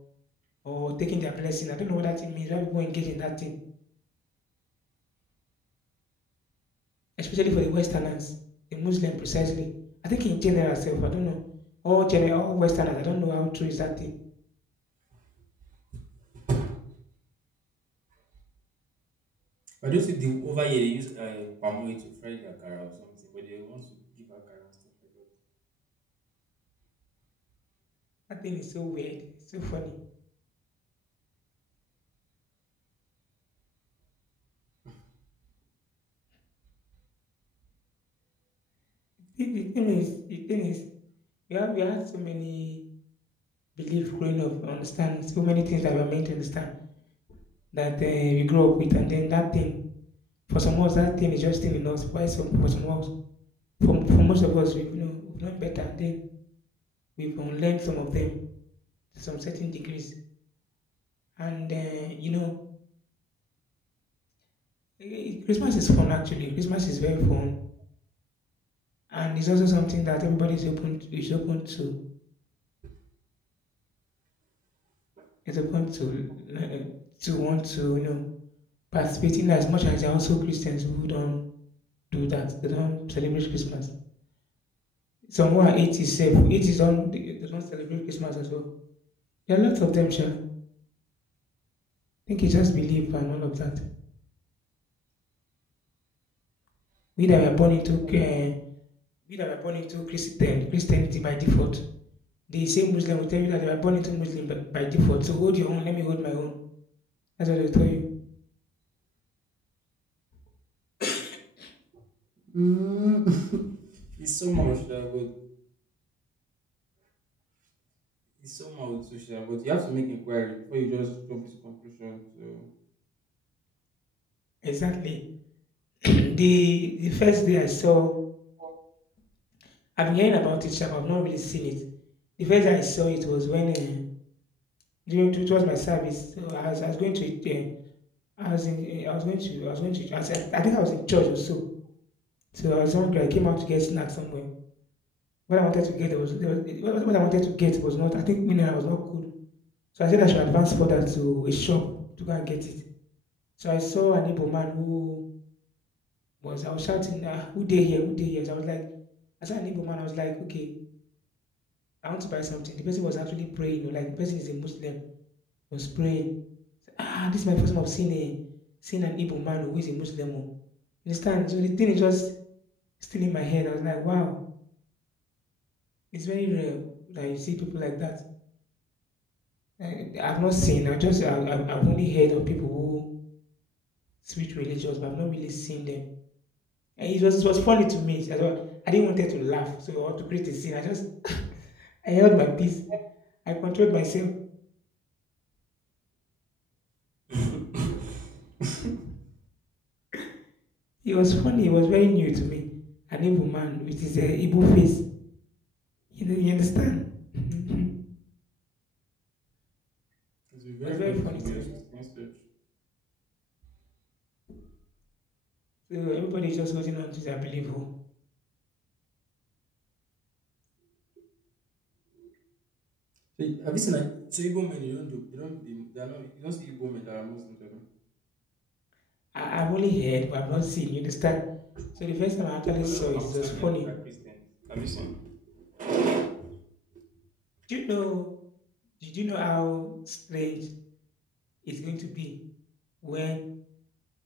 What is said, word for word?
or taking their blessing. I don't know what that thing means. Why people engage in that thing, especially for the Westerners, the Muslim precisely. I think in general, self, I don't know. All general, all Westerners, I don't know how true is that thing. I don't think the over here they use uh, palm oil to fry their akara or something, but they want to give akara and stuff like that. That thing is so weird, it's so funny. The, the thing is, the thing is, we have we had so many beliefs growing up, understand so many things that we are meant to understand that uh, we grow up with, and then that thing, for some of us, that thing is just in us. Why some for some of us, for, for most of us, we you know we've known better. Then we've unlearned some of them to some certain degrees, and uh, you know, eh, Christmas is fun actually. Christmas is very fun, and it's also something that everybody is open to, is open to. Is open to uh, to want to you know participate in as much as there are also Christians who don't do that. They don't celebrate Christmas. Some who are eighties, safe. eighties don't they they don't celebrate Christmas as well. There are lots of them, sure. I think it's just belief and all of that. We that were born into uh, we that were born into Christian Christianity by default. The same Muslim will tell you that they were born into Muslim by, by default. So hold your own, let me hold my own. That's what they'll tell you. Mm. It's so much that but it's so much social, but you have to make inquiry before you just jump to conclusion. So Exactly. the the first day I saw, I've been hearing about it, sharp, I've not really seen it. The first day I saw it was when uh, during it was my service. So I was, I was going to uh, I was in I was going to I was going to I, was, I think I was in church or so. So I was hungry. I came out to get snacks somewhere. What I wanted to get was, there was what what I wanted to get was not. I think mineral was not good. So I said I should advance further to a shop to go and get it. So I saw an Igbo man who was I was shouting, ah, who dey here, who dey here? So I was like, I saw an Igbo man. I was like, okay, I want to buy something. The person was actually praying. You know, like the person is a Muslim. He was praying. So, ah, this is my first time of seeing a seeing an Igbo man who is a Muslim. Oh. You understand? So the thing is just still in my head. I was like, wow, it's very rare that you see people like that. I, I've not seen. I just I, I- I've only heard of people who switch religions, but I've not really seen them. And it was it was funny to me. I, thought, I didn't want to laugh, so or to create a scene. I just I held my peace. I controlled myself. It was funny. It was very new to me. An Igbo man with his uh, Igbo face. You know, you understand? it's a It was very very funny to me. good message. So everybody is just holding on to their belief. Oh. So, have you seen like so Igbo men? You don't do. You don't. They, they are not. You don't see Igbo men that are Muslims. Ever. I, I've only heard, but I've not seen. You understand? So the first time I actually saw it, it was Pakistani men funny. that are Christians. Have you seen? Do you know? Did you know how strange it's going to be when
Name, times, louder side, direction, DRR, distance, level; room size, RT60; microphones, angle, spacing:
voice 1, 0.7-3.5 7.2-8.3 8.7-9.7 10.0-11.4 11.8-14.1 28.4-29.2 29.5-29.9 39.4-40.8 41.5-42.8 43.8-46.7 47.7-49.8 50.5-53.1 53.8-56.2 57.2-58.3 59.2-60.1 61.4-62.5 65.0-67.6 69.1-71.9 75.5-76.8 77.2-78.2 78.9-81.4 82.1-83.9 85.3-88.6 89.5-90.4 92.3-93.7 97.2-98.5 99.3-101.7 102.5-106.5 107.4-108.0 111.0-111.7 114.5-114.6 124.6-125.2 126.0-128.1 130.0-131.7 132.4-134.0 135.1-137.6 138.4-141.6 142.5-144.5 145.5-149.2 150.0-152.7 153.6-155.2 156.4-158.8 159.4-160.7 162.0-164.9 165.7-166.3 167.0-168.3 168.8-170.4 171.1-172.3 173.1-174.4 176.1-178.1 179.8-183.0 184.3-186.0 187.0-188.5 188.9-191.4 191.8-192.8 193.5-194.3 198.8-198.9 200.1-200.3 201.0-202.6 203.1-205.0 206.2-207.0 207.3-207.9 210.8-211.7 215.9-217.8 229.3-231.4 232.0-233.9 237.7-238.3 239.0-240.6 241.7-242.3 243.0-243.4, left 3 dB, 55° left, 3 dB, 2.0 m, -25 dB
voice 2, 19.8-23.9 24.3-24.7 25.2-25.3 34.9-35.0 39.8-40.0 75.2-75.3 76.7-76.8 112.5-113.7 114.2-115.3 118.4-122.7 128.6-128.7 192.9-193.0 197.3-198.9 210.5-212.3 222.2-222.3 223.4-227.8 231.8-231.9 232.7-235.3 235.7-236.6, right 3 dB, 40° right, 0 dB, 1.9 m, -31 dB
8.7 x 8.4 x 3.1 m, 0.65 s
cardioid pair, 90°, 20 cm